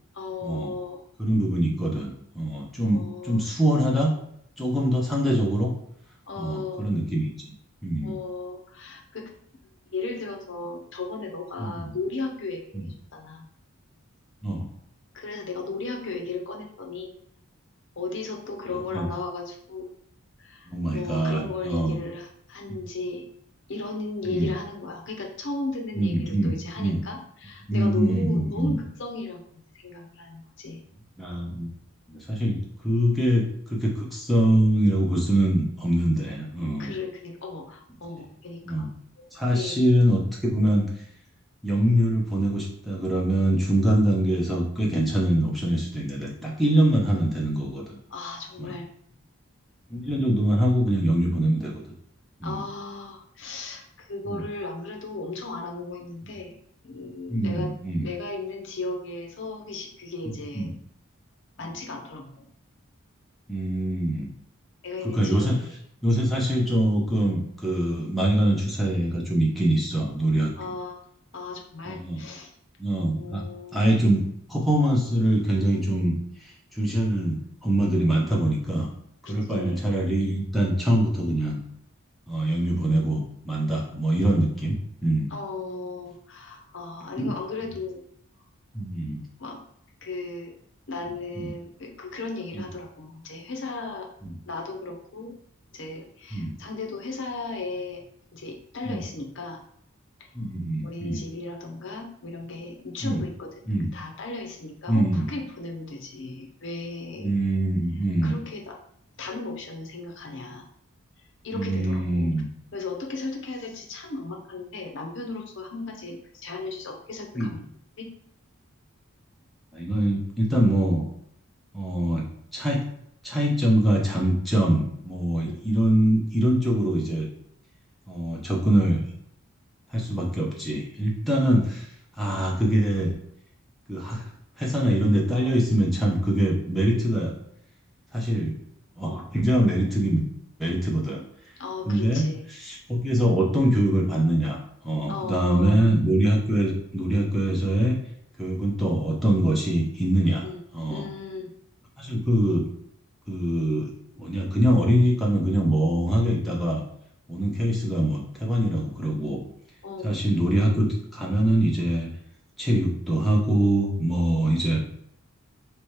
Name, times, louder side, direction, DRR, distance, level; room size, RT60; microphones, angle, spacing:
voice 1, 0.1-1.0 2.8-3.4 6.3-6.9 8.0-9.3 9.9-12.8 13.1-13.4 15.1-17.1 18.0-19.9 20.4-23.3 23.7-30.8 36.8-38.9 39.2-39.3 39.5-39.7 48.1-48.9 52.4-56.5 56.8-57.7 58.0-60.7 61.6-62.5 64.8-65.7 70.6-71.0 71.3-72.5 73.2-73.8 79.2-79.8 85.3-88.0 89.4-89.6 90.0-90.5 90.9-94.1 94.5-95.3 95.7-98.0 98.3-99.6 100.8-107.4 108.2-108.8 109.2-110.6 111.4-112.3 112.7-117.7 118.0-118.1 125.5-125.6 139.1-139.2 141.6-142.4 145.1-145.8 150.4-150.6 150.9-151.5 159.8-160.1, left 3 dB, 55° left, 2 dB, 0.7 m, -35 dB
voice 2, 1.2-4.1 4.6-5.7 6.4-7.3 7.8-8.1 11.6-11.9 12.7-12.8 14.4-14.7 18.9-19.1 20.7-22.0 24.3-24.5 26.0-27.0 27.7-28.7 31.2-31.7 32.1-36.9 38.6-38.9 39.4-40.9 41.6-48.0 48.6-48.7 49.9-51.8 52.4-52.6 54.3-54.4 57.3-58.1 60.3-60.7 61.6-61.7 63.5-64.3 65.1-65.7 66.0-70.5 71.9-72.3 72.8-73.4 73.7-74.2 74.5-76.2 76.8-78.9 79.3-81.6 82.3-85.3 87.2-87.3 88.7-89.2 91.4-91.5 92.5-92.6 94.2-94.3 96.3-96.5 98.9-99.0 100.3-101.2 103.0-103.2 103.7-103.9 104.9-105.3 107.2-108.4 111.5-112.5 117.3-117.5 119.7-121.1 121.7-122.2 122.5-122.8 123.2-127.3 128.1-129.0 129.9-131.9 132.2-133.1 133.9-134.3 134.6-137.3 138.1-138.5 139.0-140.2 140.6-141.2 141.9-142.3 142.5-144.6 144.8-148.0 148.4-150.5 150.7-151.1 152.0-152.6 153.3-153.9 154.2-156.8 157.3-159.4 160.0-162.1 162.6-164.8, right 1 dB, ahead, -3 dB, 0.8 m, -24 dB
3.3 x 3.0 x 4.7 m, 0.70 s
head